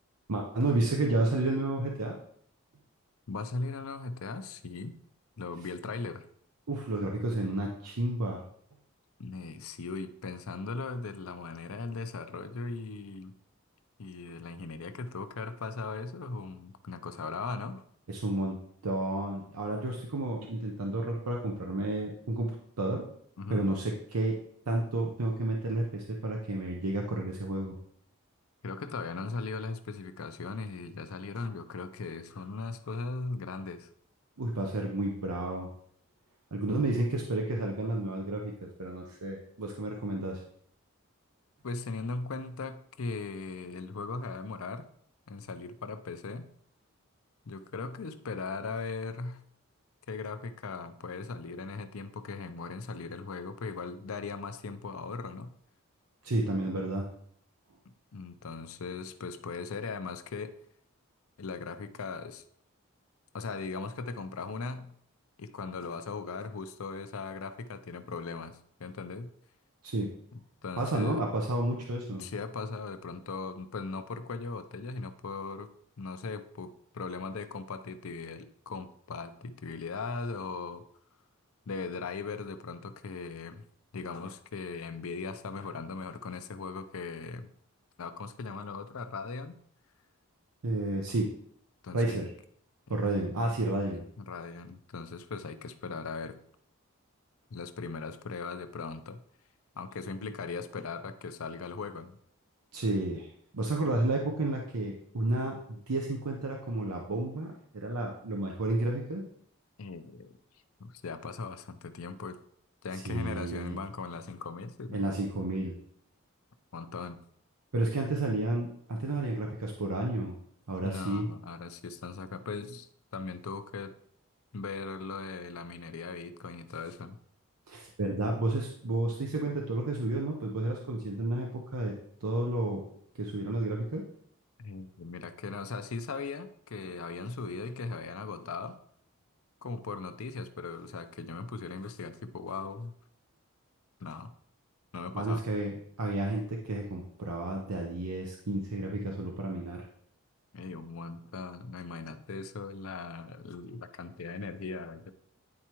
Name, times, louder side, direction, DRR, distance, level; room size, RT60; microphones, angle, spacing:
voice 1, 0.3-2.2 6.7-8.4 18.1-18.6 18.8-23.0 23.5-24.4 24.7-27.7 34.4-35.7 36.5-38.5 38.8-40.4 56.2-57.1 69.8-70.1 70.8-72.2 90.6-91.3 91.9-92.3 92.9-94.0 102.7-103.3 103.5-109.3 112.9-113.8 114.9-115.7 117.7-120.4 120.7-121.3 127.7-131.9 132.2-132.9 133.2-134.0 145.1-149.9, right 2 dB, 90° right, 1 dB, 0.8 m, -31 dB
voice 2, 3.3-5.0 5.4-6.2 9.2-13.4 14.0-17.8 23.4-23.6 28.6-33.9 41.6-44.9 45.3-46.5 47.5-49.4 50.1-55.5 58.1-60.5 61.4-62.4 63.3-64.9 65.4-69.3 70.6-71.3 72.2-75.7 76.0-80.8 81.7-83.6 83.9-87.5 88.0-89.6 91.8-92.2 92.9-93.0 94.2-96.4 97.5-99.2 99.8-102.2 109.8-110.3 110.8-112.4 112.8-115.1 116.7-117.2 120.8-123.9 124.5-127.2 134.6-138.8 139.6-142.9 144.0-144.3 144.9-145.5 150.5-155.1, left 4 dB, 75° left, 11 dB, 0.5 m, -38 dB
9.7 x 4.6 x 3.0 m, 0.67 s
head